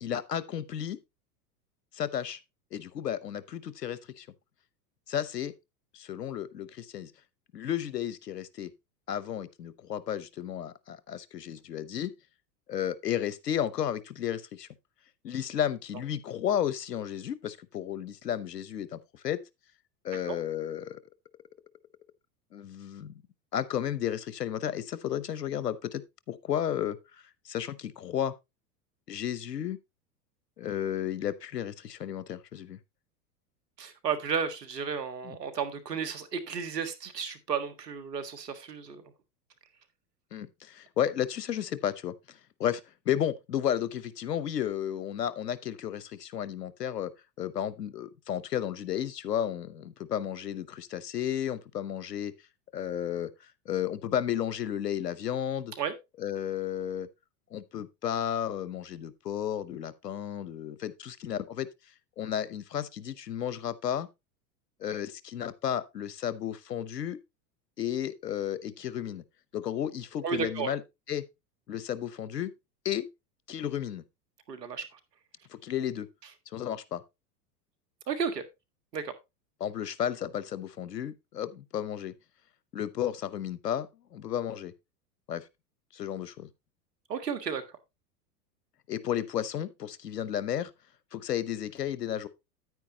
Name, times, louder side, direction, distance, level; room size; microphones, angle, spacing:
voice 1, 0.0-1.0 1.9-2.4 2.7-4.3 5.1-5.5 5.9-7.1 7.5-8.7 9.1-12.1 12.7-14.7 15.2-19.4 20.0-21.0 22.5-23.2 23.5-27.0 27.4-28.3 29.1-29.8 30.6-32.8 35.2-35.4 40.3-47.1 47.4-52.3 52.7-55.7 56.2-57.1 57.5-61.7 62.2-64.1 64.8-67.2 67.8-69.2 69.5-70.8 71.1-71.2 71.7-72.5 72.8-73.0 73.5-74.0 75.5-76.1 76.5-77.0 79.6-82.1 82.7-84.7 85.3-85.5 85.9-86.5 88.9-90.7 91.1-92.3, left 10 dB, 90° left, 1.0 m, -33 dB
voice 2, 33.8-39.0 55.8-55.9 70.2-70.7 74.5-75.0 78.1-78.5 78.9-79.1 87.1-87.6, right 6 dB, 85° right, 1.8 m, -33 dB
9.5 x 9.3 x 2.9 m
hypercardioid pair, 95°, 47 cm